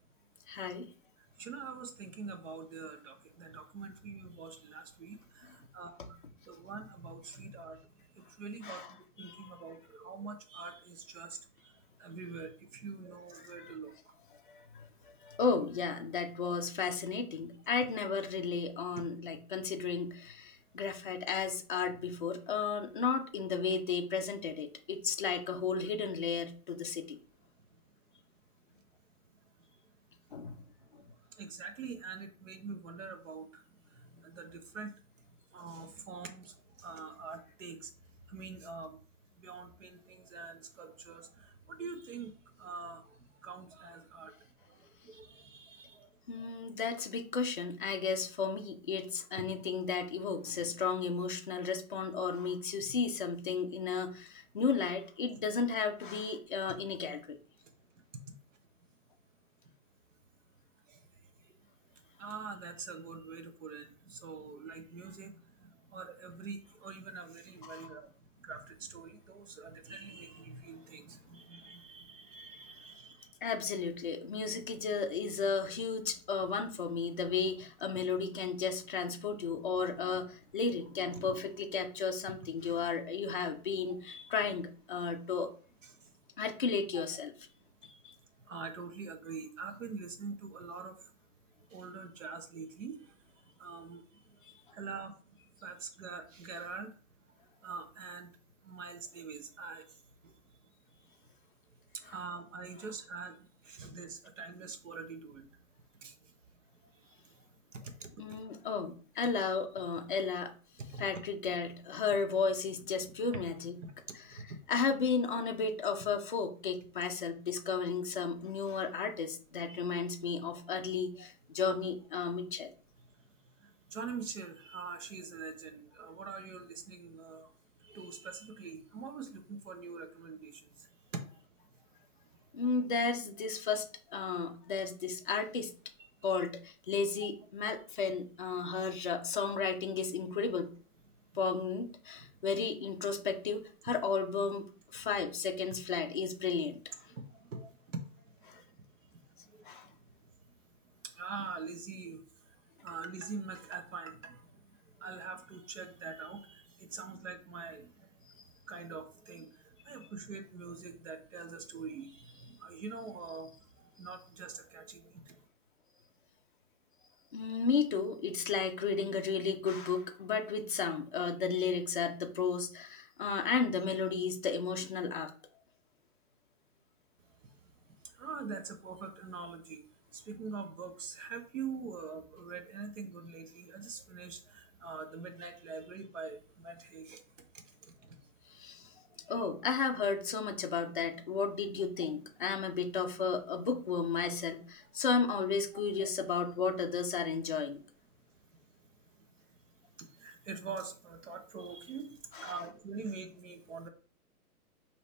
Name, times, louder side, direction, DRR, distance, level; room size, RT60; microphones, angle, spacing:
voice 1, 0.5-0.9 6.0-6.1 8.6-8.9 9.2-9.4 13.5-13.6 14.5-14.6 15.2-27.2 30.3-30.6 30.9-31.0 46.3-57.4 67.6-67.8 73.4-85.5 86.4-87.3 88.0-88.1 108.2-110.5 111.0-113.8 114.1-114.4 114.7-122.7 132.5-133.8 134.1-135.7 136.2-140.7 141.3-144.6 144.9-146.8 148.5-148.6 149.7-149.9 167.3-175.3 188.5-188.9 189.3-197.8 202.3-202.5, left 5 dB, 35° left, 4 dB, 0.4 m, -34 dB
voice 2, 1.2-6.0 6.4-13.9 30.3-30.4 30.9-34.9 35.5-37.9 38.3-39.0 39.3-46.5 49.4-49.5 57.6-57.7 58.1-58.2 60.9-61.6 62.2-68.1 68.4-73.4 81.1-81.2 82.7-82.8 85.8-86.1 87.9-88.0 88.5-91.1 91.7-94.4 94.7-96.9 97.6-98.3 98.6-100.3 101.9-105.6 106.0-106.3 106.8-108.4 110.8-111.2 114.1-114.6 119.7-119.8 123.1-123.2 123.6-127.5 127.8-131.4 136.0-136.1 137.7-137.8 144.9-145.1 147.1-148.8 149.1-150.0 150.6-150.7 150.9-152.5 152.8-158.4 158.6-165.4 177.4-177.5 178.0-179.8 180.1-188.2 189.1-189.3 196.0-196.1 199.4-199.5 200.0-203.9, right 4 dB, 55° right, 6 dB, 0.9 m, -45 dB
4.9 x 2.8 x 3.1 m, 0.41 s
hypercardioid pair, 155°, 45 cm